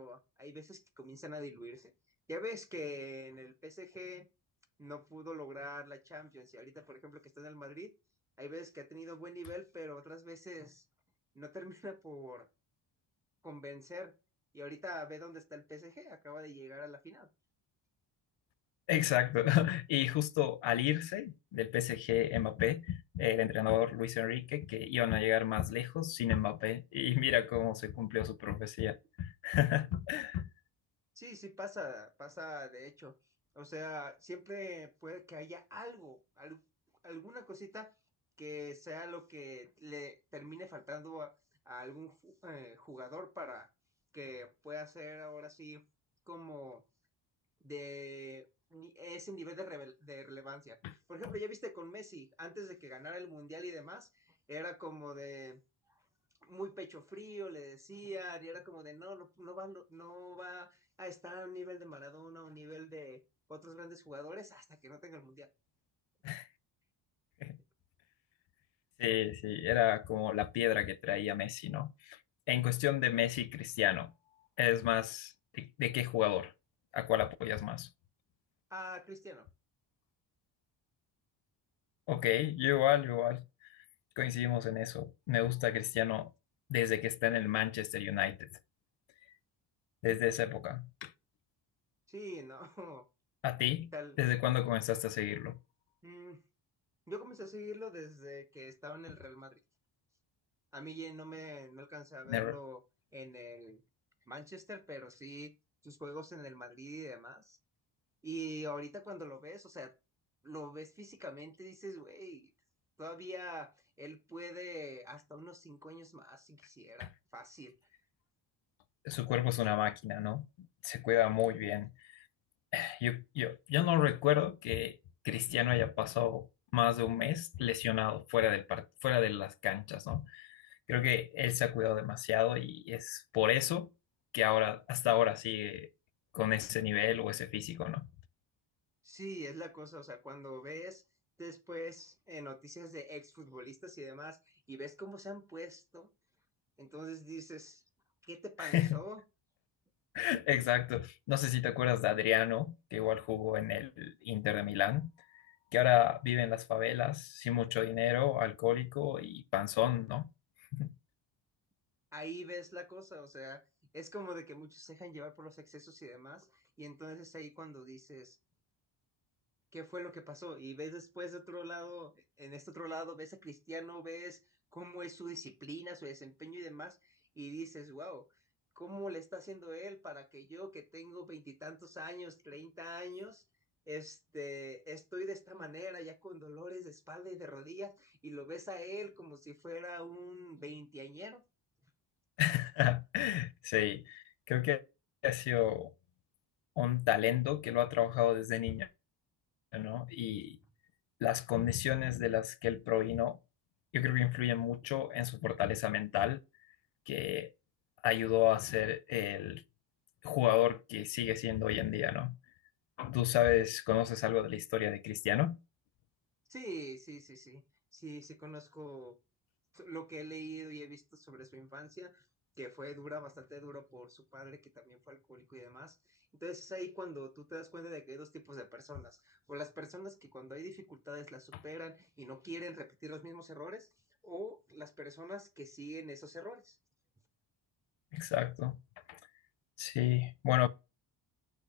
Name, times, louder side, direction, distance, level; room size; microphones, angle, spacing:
voice 1, 0.0-1.9 2.3-4.3 4.8-7.9 8.4-10.8 11.4-12.5 13.4-14.1 14.5-17.3 31.2-33.1 33.6-36.6 37.0-37.9 38.4-41.3 41.7-43.7 44.1-45.8 46.3-46.8 47.6-55.6 56.4-63.2 63.5-65.5 78.7-79.5 92.1-93.0 93.9-94.2 96.0-96.4 97.1-99.6 100.7-102.8 103.1-103.8 104.3-105.5 105.8-107.6 108.2-109.9 110.4-112.5 113.0-113.7 114.0-117.7 139.0-141.0 141.4-146.1 146.8-147.8 148.2-149.2 162.1-163.6 163.9-168.4 169.7-174.4 174.7-178.2 178.8-183.4 183.9-191.4 216.5-217.6 217.9-219.2 219.7-222.2 222.6-233.9 234.2-236.8, equal, 5° right, 0.4 m, -46 dB
voice 2, 18.9-30.5 51.2-51.3 66.2-66.4 67.4-67.6 69.0-72.2 72.5-74.1 74.6-76.5 76.9-77.9 82.1-83.4 84.2-86.3 86.7-88.5 90.0-91.1 93.4-93.9 94.2-95.6 102.3-102.6 117.0-117.1 119.0-120.5 120.8-121.9 122.7-125.0 125.2-126.5 126.7-130.6 130.9-133.9 134.3-135.9 136.3-138.1 148.6-149.0 150.1-155.1 155.7-160.3 160.7-160.9 192.4-194.8 195.2-195.9 196.8-198.9 199.7-200.6 201.2-203.4 203.9-206.4 207.1-207.5 208.0-209.6 210.2-212.4 213.0-215.6 238.1-238.8 239.1-239.2 239.8-240.7, left 14 dB, 85° left, 0.6 m, -31 dB
6.5 x 2.7 x 5.4 m
cardioid pair, 175°, 44 cm